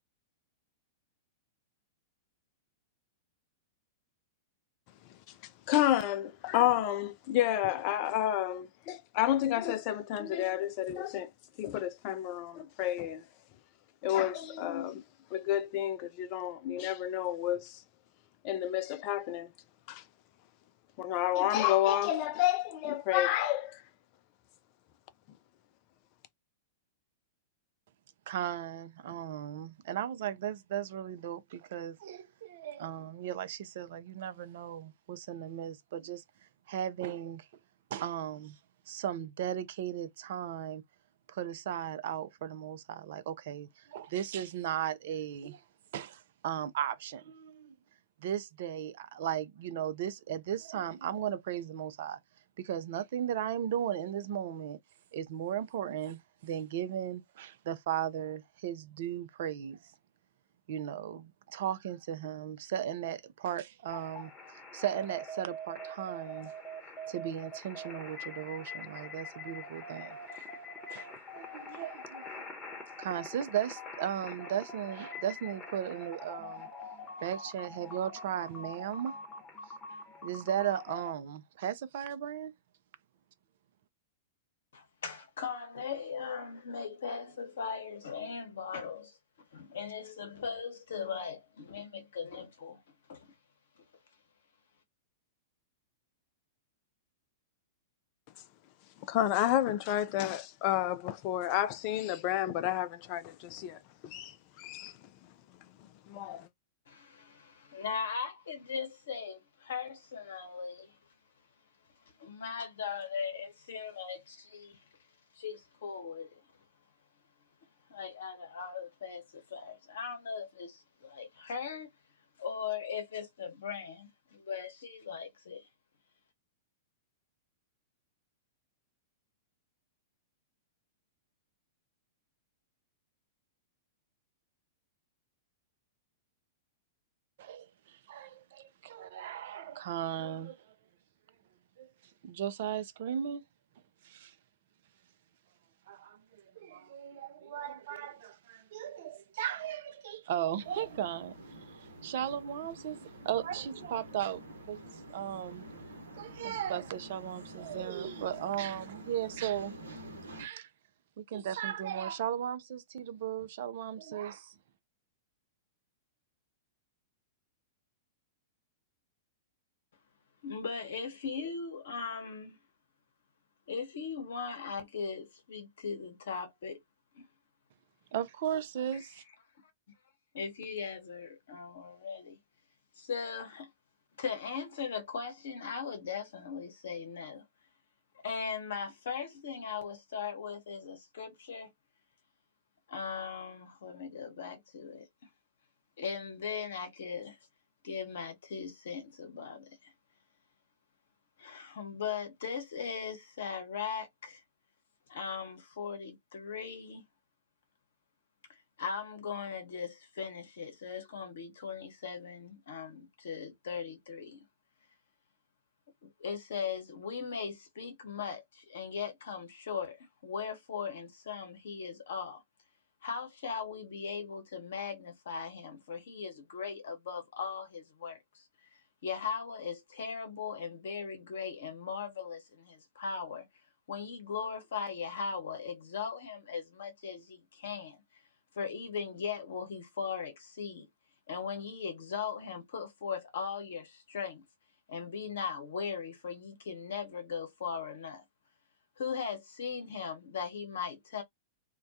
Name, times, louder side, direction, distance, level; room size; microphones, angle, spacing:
voice 1, 5.7-11.3 11.6-13.2 14.0-15.0 15.3-17.8 18.4-19.5 19.9-20.0 21.0-23.8 99.0-104.9 106.1-106.5, left 13 dB, 45° left, 0.4 m, -30 dB
voice 2, 28.3-36.2 36.7-37.5 37.9-38.6 38.9-40.8 41.3-45.6 45.9-47.7 48.2-52.2 52.6-54.8 55.1-59.9 60.7-64.3 64.7-66.5 67.1-70.5 70.9-71.1 71.3-72.2 73.0-76.7 77.2-79.2 80.2-82.5 137.4-140.6 141.8-141.9 142.2-143.4 144.0-144.3 145.9-151.3 151.7-154.4 154.7-155.6 156.2-159.7 160.4-160.7 161.2-164.5 178.1-179.2, right 10 dB, 60° right, 0.4 m, -36 dB
sound 1, 63.9-81.1, left 1 dB, 20° left, 0.9 m, -44 dB
voice 3, 84.7-89.2 89.5-92.8 93.1-93.3 106.9-111.0 112.2-114.8 115.3-116.4 117.9-121.9 122.4-125.7 170.4-172.6 173.7-176.8 177.1-177.3 180.3-182.4 183.0-183.7 184.2-187.4 188.2-191.7 192.9-195.1 196.0-197.4 197.8-199.9 201.4-204.4 205.1-207.0 208.8-214.4 216.0-222.4 223.0-228.4 229.0-233.5 233.9-238.0 238.6-240.9 241.3-244.4 244.9-248.2 249.0-251.2, left 6 dB, 65° left, 0.8 m, -39 dB
sound 2, 150.6-160.5, right 1 dB, 75° right, 0.8 m, -48 dB
2.2 x 2.1 x 2.6 m
figure-of-eight pair, 105°, 0 cm